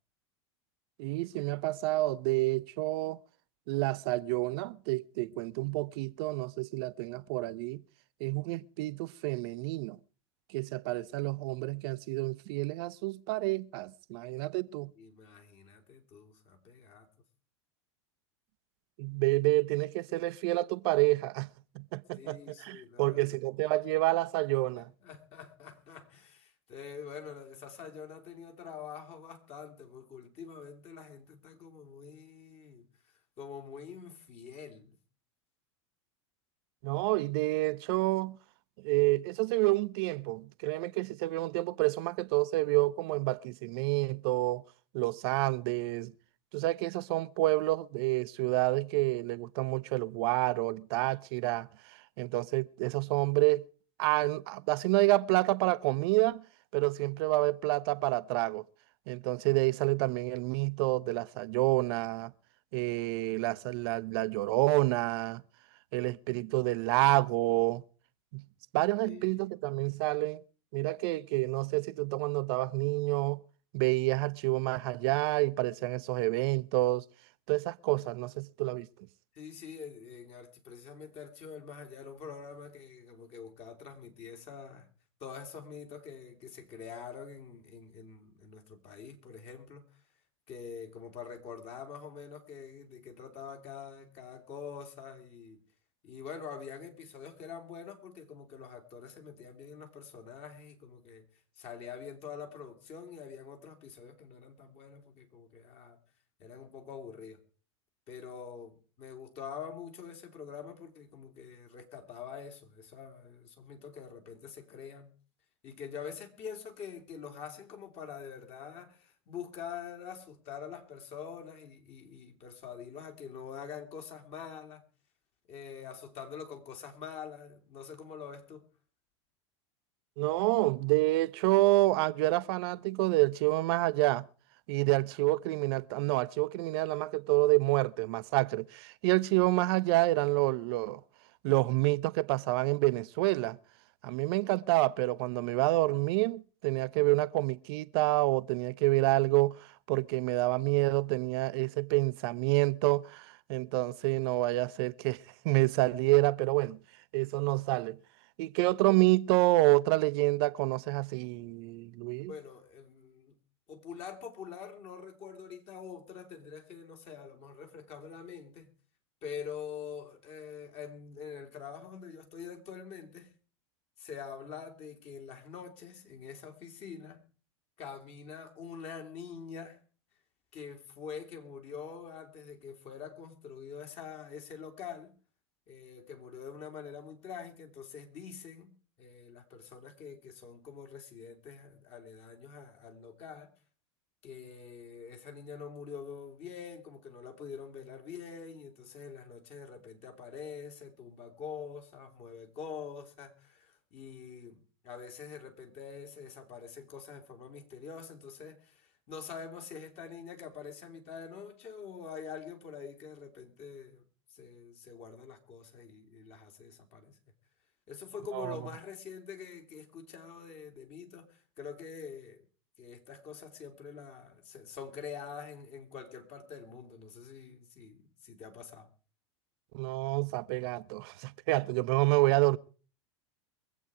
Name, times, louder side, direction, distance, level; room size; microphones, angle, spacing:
voice 1, 1.0-3.2 3.7-7.8 8.2-10.0 10.5-14.9 19.0-21.5 21.8-24.9 36.8-38.4 38.8-44.6 44.9-46.1 46.5-51.7 52.2-53.6 54.0-56.4 56.7-58.7 59.1-62.3 62.7-65.4 65.9-67.8 68.3-68.4 68.7-70.4 70.7-73.4 73.7-77.0 77.5-78.9 130.2-134.3 134.7-141.0 141.4-143.6 144.0-156.8 157.1-158.0 158.4-162.3 218.3-218.6 229.7-232.6, right 20 dB, 55° right, 0.6 m, -28 dB
voice 2, 15.0-17.1 22.1-23.4 25.0-32.9 33.4-35.0 69.0-69.4 79.3-84.9 85.2-90.0 90.5-95.6 96.0-101.3 101.6-106.0 106.4-107.4 108.1-115.1 115.6-124.8 125.5-128.7 162.2-163.4 163.7-168.7 169.2-173.3 174.0-177.3 177.8-179.8 180.5-185.2 185.7-193.5 194.2-214.0 214.3-217.2 217.9-222.4 222.8-228.9, left 7 dB, 40° left, 2.7 m, -45 dB
23.0 x 8.2 x 4.8 m
figure-of-eight pair, 85°, 15 cm